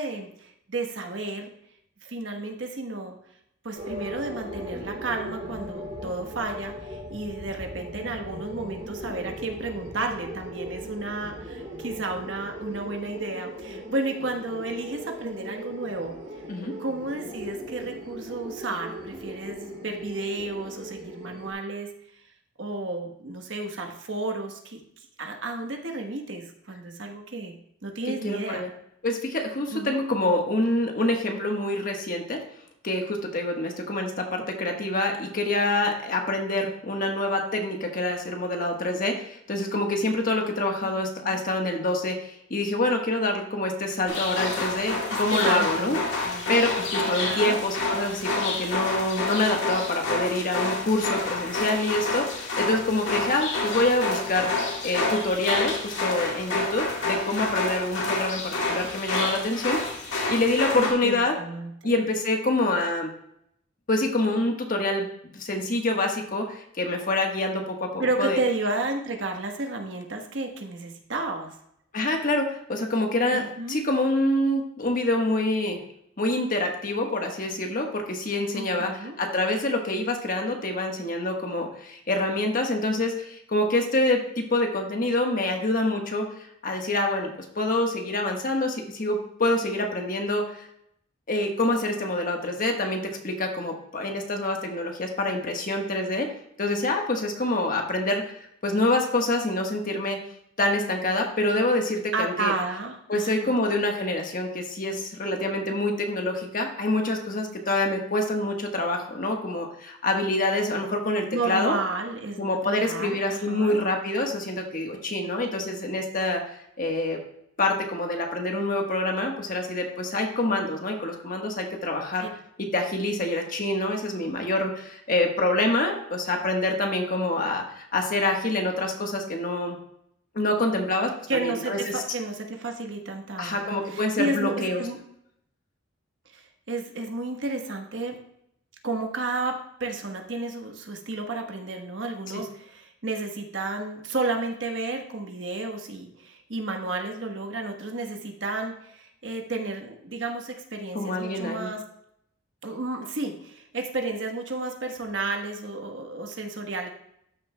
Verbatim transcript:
de, de saber finalmente, sino pues primero de mantener la calma cuando todo falla y de repente en algunos momentos saber a quién preguntarle también es una, quizá una, una buena idea. Bueno, y cuando eliges aprender algo nuevo, uh-huh. ¿cómo decides qué recurso usar? ¿Prefieres ver videos o seguir manuales o, no sé, usar foros? ¿Qué, qué, a, ¿A dónde te remites cuando es algo que no tienes ni idea? Ver. Pues fíjate, justo uh-huh. tengo como un, un ejemplo muy reciente que justo te digo, me estoy como en esta parte creativa y quería aprender una nueva técnica que era hacer modelado tres D. Entonces como que siempre todo lo que he trabajado ha estado en el dos D y dije, bueno, quiero dar como este salto ahora al tres D, ¿cómo lo hago, no? Pero pues justo en tiempos y cosas así como que no, no me adaptaba para poder ir a un curso presencial y esto. Entonces como que dije, ah, pues voy a buscar eh, tutoriales justo en YouTube de cómo aprender un programa en particular que me llamó la atención y le di la oportunidad. Y empecé como a, pues sí, como un tutorial sencillo, básico, que me fuera guiando poco a poco. Pero que de... te iba a entregar las herramientas que, que necesitabas. Ajá, claro. O sea, como que era, uh-huh. sí, como un, un video muy, muy interactivo, por así decirlo, porque sí enseñaba, uh-huh. a través de lo que ibas creando, te iba enseñando como herramientas. Entonces, como que este tipo de contenido me ayuda mucho a decir, ah, bueno, pues puedo seguir avanzando, sigo, puedo seguir aprendiendo Eh, cómo hacer este modelado tres D, también te explica como en estas nuevas tecnologías para impresión tres D, entonces ya, pues es como aprender pues nuevas cosas y no sentirme tan estancada, pero debo decirte que aunque pues soy como de una generación que sí es relativamente muy tecnológica, hay muchas cosas que todavía me cuestan mucho trabajo, ¿no? Como habilidades, a lo mejor con el teclado, normal, como normal. Poder escribir así muy rápido, eso siento que digo, chin, ¿no? Entonces en esta... Eh, parte como del aprender un nuevo programa, pues era así de, pues hay comandos, ¿no? Y con los comandos hay que trabajar y te agiliza y era chino, ese es mi mayor eh, problema, pues aprender también como a, a ser ágil en otras cosas que no, no contemplabas. Pues, que, también, no se veces, te, que no se te facilitan tanto. Ajá, como que pueden ser es, bloqueos. Es, es muy interesante cómo cada persona tiene su, su estilo para aprender, ¿no? Algunos sí. necesitan solamente ver con videos y y manuales lo logran, otros necesitan eh, tener, digamos, experiencias mucho más, um, sí, experiencias mucho más personales o, o sensorial,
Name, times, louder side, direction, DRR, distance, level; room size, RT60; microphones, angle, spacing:
voice 1, 0.0-1.5 2.0-3.1 3.6-16.1 16.8-21.9 22.6-24.8 25.2-27.5 27.8-28.6 29.7-30.0 40.8-41.4 45.3-46.0 46.2-46.7 47.1-47.6 60.7-62.0 68.0-71.5 73.3-73.8 78.5-79.2 102.1-103.7 111.3-113.8 122.2-122.3 131.3-135.0 136.3-138.2 138.8-139.5 139.8-151.8 152.6-156.9, right 2 dB, 70° right, 3 dB, 1.2 m, -32 dB
sound 1, 3.7-21.5, equal, 40° right, 3.3 m, -38 dB
voice 2, 28.0-28.7 29.0-32.4 32.8-46.0 46.5-54.5 54.8-59.8 60.3-61.3 61.8-63.1 63.9-65.1 65.3-68.4 71.9-75.8 76.2-86.3 86.6-90.7 91.3-96.3 96.6-100.2 100.6-102.5 103.1-111.7 112.4-116.4 116.8-117.2 117.6-122.3 122.6-129.8 130.3-131.8 133.4-134.8 142.3-142.4 150.9-151.7, left 2 dB, 45° left, 3 dB, 1.3 m, -26 dB
sound 2, 44.1-60.9, left 3 dB, 65° left, 2.0 m, -28 dB
13.0 x 6.4 x 2.2 m, 0.73 s
head